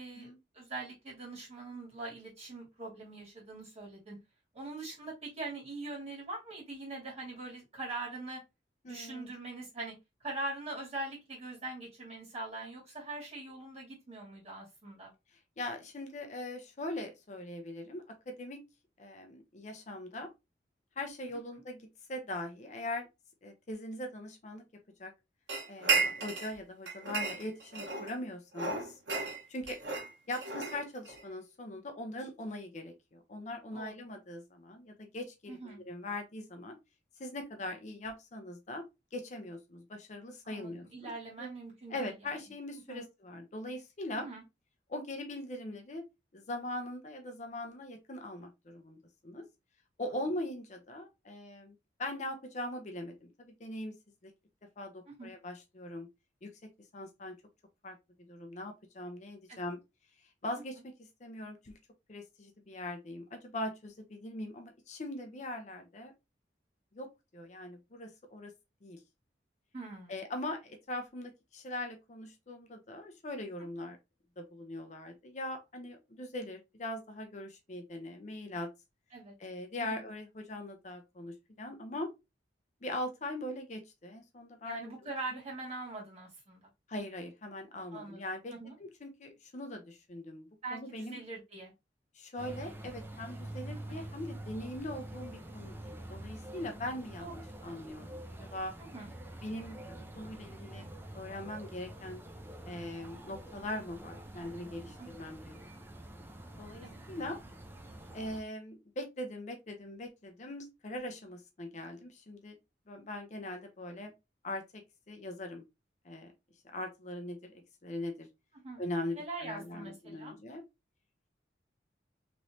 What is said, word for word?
Hı Eee, hı. özellikle danışmanınla iletişim problemi yaşadığını söyledin. Onun dışında peki, hani, iyi yönleri var mıydı? Yine de, hani, böyle, kararını Hıı. düşündürmeniz, hani, kararını özellikle gözden geçirmeni sağlayan yoksa her şey yolunda gitmiyor muydu aslında? Ya, şimdi, eee, şöyle söyleyebilirim. Akademik, emm, yaşamda her şey Hı hı. yolunda gitse dahi eğer s eee, tezinize danışmanlık yapacak, eee, hoca ya da hocalarla iletişim kuramıyorsanız çünkü yaptığınız her çalışmanın sonunda onların onayı gerekiyor. Onlar Doğru. onaylamadığı zaman ya da geç Hı geri hı. bildirim verdiği zaman siz ne kadar iyi yapsanız da geçemiyorsunuz, başarılı Anladım. sayılmıyorsunuz. Çünkü İlerlemen mümkün Evet, değil her yani. şeyin bir Hı hı. süresi var. Hı Dolayısıyla hı. o geri bildirimleri zamanında ya da zamanına yakın almak durumundasınız. O olmayınca da, eee, ben ne yapacağımı bilemedim. Tabii deneyimsizlik, ilk defa Hı hı. doktoraya başlıyorum. Yüksek lisanstan çok çok farklı bir durum. Ne yapacağım, ne Evet. edeceğim? Hı hı. Vazgeçmek istemiyorum çünkü çok prestijli bir yerdeyim. Acaba çözebilir miyim? Ama içimde bir yerlerde yok diyor. Yani burası orası değil. Hımm. Eee, ama etrafımdaki kişilerle konuştuğumda da şöyle Hı hı. yorumlarda bulunuyorlardı. "Ya, hani, düzelir, biraz daha görüşmeyi dene, mail at, Evet. eee, Hı diğer hı. öğre hocanla da konuş." filan ama bir altı ay böyle geçti. En sonunda ben Yani bu hocama kararı hemen almadın aslında. Hayır, hayır, hemen almadım. Anladım. Yani Hı hı. bekledim çünkü şunu da düşündüm. Bu konu Belki benim düzelir diye. Şöyle, evet, hem düzelir diye hem de deneyimli olduğum bir konu değil. Dolayısıyla ben mi yanlış Doğru. anlıyorum? Acaba Hı hı. benim, eee, bu konuyla ilgili öğrenmem gereken, eee, noktalar mı var kendimi Hı hı. geliştirmemle ilgili? Dolayısıyla, emm, bekledim, bekledim, bekledim. Karar aşamasına geldim. Şimdi bö ben genelde böyle artı eksi yazarım. Eee, işte, artıları nedir, eksileri nedir Hı hı. önemli bir Neler karar yazdın vermeden mesela? önce.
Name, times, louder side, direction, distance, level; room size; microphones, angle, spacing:
voice 1, 0.0-4.2 4.5-8.4 8.9-15.1 33.7-33.9 35.5-35.8 40.4-42.3 42.9-43.1 44.1-44.4 50.2-50.3 55.2-55.3 59.5-59.7 69.7-70.1 79.1-79.3 79.9-80.0 84.6-86.7 87.9-88.2 88.5-88.7 90.6-91.7 97.2-97.3 98.8-99.1 105.0-105.1 106.8-107.0 118.6-118.8 119.1-120.3, right 2 dB, 35° right, 1.9 m, -42 dB
voice 2, 8.8-9.3 15.6-18.6 19.0-20.3 21.0-23.1 23.4-24.6 25.0-25.1 25.7-29.0 29.5-29.8 30.3-36.8 37.2-38.8 39.1-41.1 41.4-41.5 41.9-44.3 44.9-46.0 46.3-49.0 49.2-49.4 50.0-54.0 54.2-54.3 54.8-56.1 56.4-57.4 57.8-58.0 58.3-59.8 60.4-61.8 62.1-66.1 66.9-68.5 68.8-69.0 70.1-74.0 74.4-78.7 79.4-82.1 82.8-85.1 86.9-88.5 88.8-91.2 92.1-98.7 99.4-100.9 101.1-102.2 102.7-105.6 106.5-107.4 108.1-112.6 112.9-114.1 114.4-114.8 115.1-115.6 116.0-116.3 116.7-117.5 117.8-118.3 118.8-120.6, left 1 dB, 40° left, 0.5 m, -41 dB
sound 1, 25.5-26.5 26.9-28.1 28.5-31.2, right 4 dB, 75° right, 1.2 m, -33 dB
sound 2, 92.4-108.4, right 1 dB, 10° right, 0.4 m, -46 dB
3.1 x 3.0 x 2.6 m
head